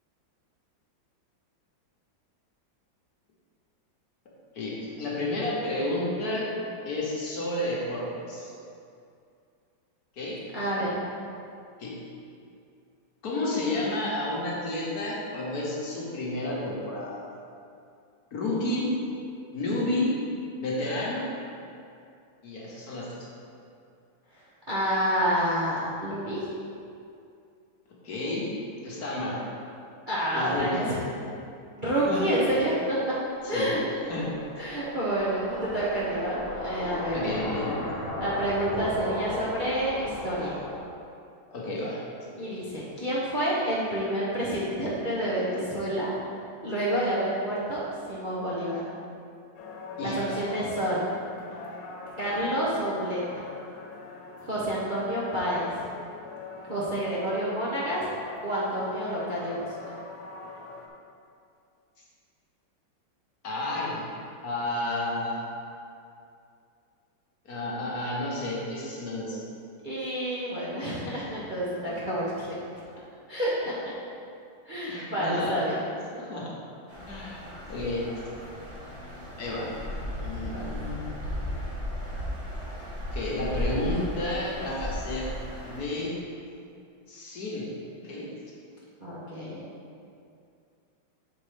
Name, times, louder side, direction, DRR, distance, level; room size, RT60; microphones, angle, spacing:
voice 1, 4.5-6.5 6.8-8.5 10.2-10.4 11.8-12.0 13.2-17.2 18.3-19.0 19.5-20.2 20.6-21.3 22.4-23.3 28.0-29.4 30.3-30.8 32.1-32.3 33.4-33.8 34.1-34.3 37.1-37.7 41.5-42.0 50.0-50.4 63.4-64.1 64.4-65.4 67.4-69.5 74.8-75.6 76.2-76.5 77.1-78.1 79.4-79.8 80.2-81.1 83.1-85.3 85.6-86.2 87.1-87.8 88.0-88.3, left 1 dB, 55° left, -4 dB, 1.4 m, -31 dB
voice 2, 10.5-11.1 24.7-26.5 30.1-31.0 31.7-33.0 33.5-33.8 34.6-37.2 38.2-40.5 42.4-46.1 46.6-47.8 48.1-48.8 50.0-51.1 52.2-53.4 54.4-55.8 56.7-58.1 58.4-59.9 69.8-72.6 73.3-73.7 74.7-75.8 80.5-80.7 89.0-89.6, right 1 dB, 40° right, -9 dB, 0.7 m, -29 dB
sound 1, 32.5-40.8, left 1 dB, 40° left, 1.0 m, -36 dB
sound 2, 49.5-60.9, left 4 dB, 85° left, 1.5 m, -42 dB
sound 3, 76.9-85.8, left 1 dB, 75° right, 2.4 m, -35 dB
6.3 x 4.3 x 5.0 m, 2.5 s
omnidirectional pair, 2.1 m